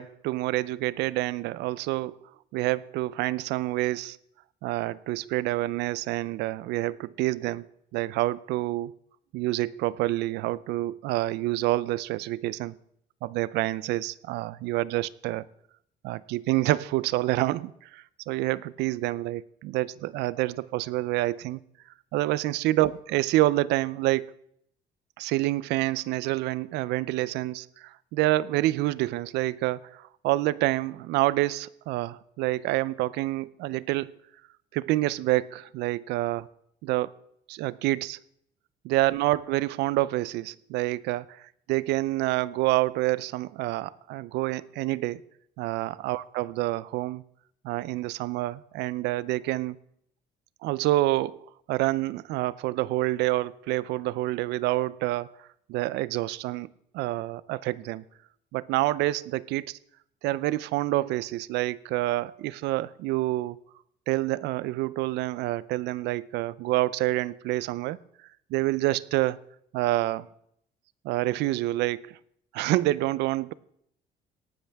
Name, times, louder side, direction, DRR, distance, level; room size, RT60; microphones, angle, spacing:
voice 1, 0.0-2.2 2.5-4.2 4.6-7.7 7.9-8.9 9.3-12.7 13.2-15.5 16.0-21.6 22.1-24.3 25.2-34.1 34.7-36.5 36.8-37.1 37.5-38.2 38.8-41.4 41.7-45.2 45.6-47.2 47.6-49.8 50.6-51.4 51.7-56.7 56.9-58.0 58.5-59.8 60.2-63.6 64.1-68.0 68.5-69.4 69.7-70.3 71.0-72.2 72.5-73.5, right 17 dB, 85° right, 20 dB, 0.5 m, -27 dB
18.5 x 12.0 x 3.5 m, 0.72 s
cardioid pair, 110°, 17 cm